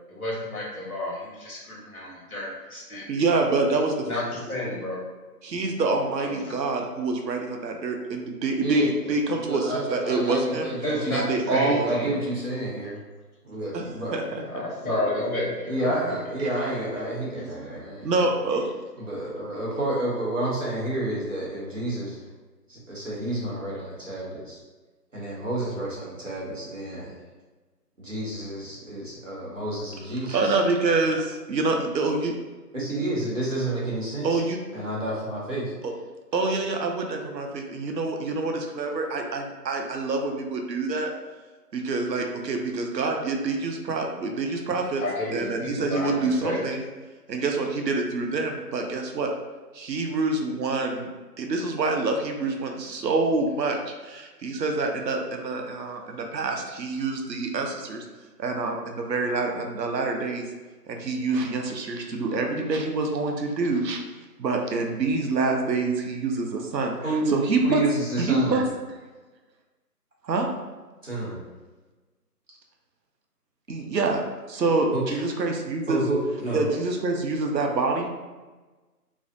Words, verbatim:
It wasn't like the law. He was just screwing around with dirt. He stinks. Yeah, but that was the thing. I'm just saying, bro. He's the Almighty God who was writing on that dirt, and they yeah. they, they come to a sense that it wasn't him, and they all. I get what you're saying here. Look, but, sorry, yeah, I, yeah, I ain't, I ain't that. No, uh, but uh, part of what I'm saying here is that if Jesus said he's going to write on the tablets, and then Moses writes on the tablets, then Jesus is, is uh, Moses is Jesus. Oh no, because you know, oh, you. Yes, he is. This doesn't make any sense. Oh, you. And I die for my faith. Oh, oh yeah, yeah. I would die for my faith. And you know, you know what is clever? I, I, I, I love when people do that. Because like okay, because God did they use prop they use prophets, and then He said He would do something, and guess what? He did it through them. But guess what? Hebrews one. This is why I love Hebrews one so much. He says that in the in the uh, in the past He used the ancestors, and um, in the very la- in the latter days, and He used the ancestors to do everything that He was going to do. But in these last days, He uses the Son. Mm-hmm. So He puts He, he son. puts. Huh? Son. Yeah, so Jesus Christ uses yeah, Jesus Christ uses that body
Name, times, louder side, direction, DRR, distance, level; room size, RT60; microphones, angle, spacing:
voice 1, 0.1-3.1 4.0-5.0 6.2-6.6 10.8-11.2 11.5-12.1 14.3-15.9 45.0-46.6, left 2 dB, 60° left, -4 dB, 0.9 m, -31 dB
voice 2, 3.1-4.1 5.4-10.7 11.1-11.9 13.7-14.4 18.0-18.7 30.3-32.3 34.2-34.6 35.8-35.9 36.3-41.1 41.7-45.0 45.3-46.8 47.3-49.3 49.7-51.1 51.4-58.1 58.4-60.5 60.9-64.0 64.4-67.0 67.3-67.8 68.2-68.6 70.2-70.5 73.7-74.2 74.5-76.0 76.5-78.1, right 3 dB, 85° right, 3 dB, 0.6 m, -26 dB
voice 3, 8.6-13.0 13.4-14.1 14.8-15.1 15.7-18.1 19.0-22.3 22.7-24.6 25.1-27.2 28.0-30.5 32.7-34.4 34.7-35.7 67.0-68.6 71.0-71.4 74.9-75.2 75.9-76.7, right 1 dB, 50° right, -6 dB, 0.9 m, -29 dB
2.5 x 2.0 x 2.5 m, 1.2 s
figure-of-eight pair, 175°, 49 cm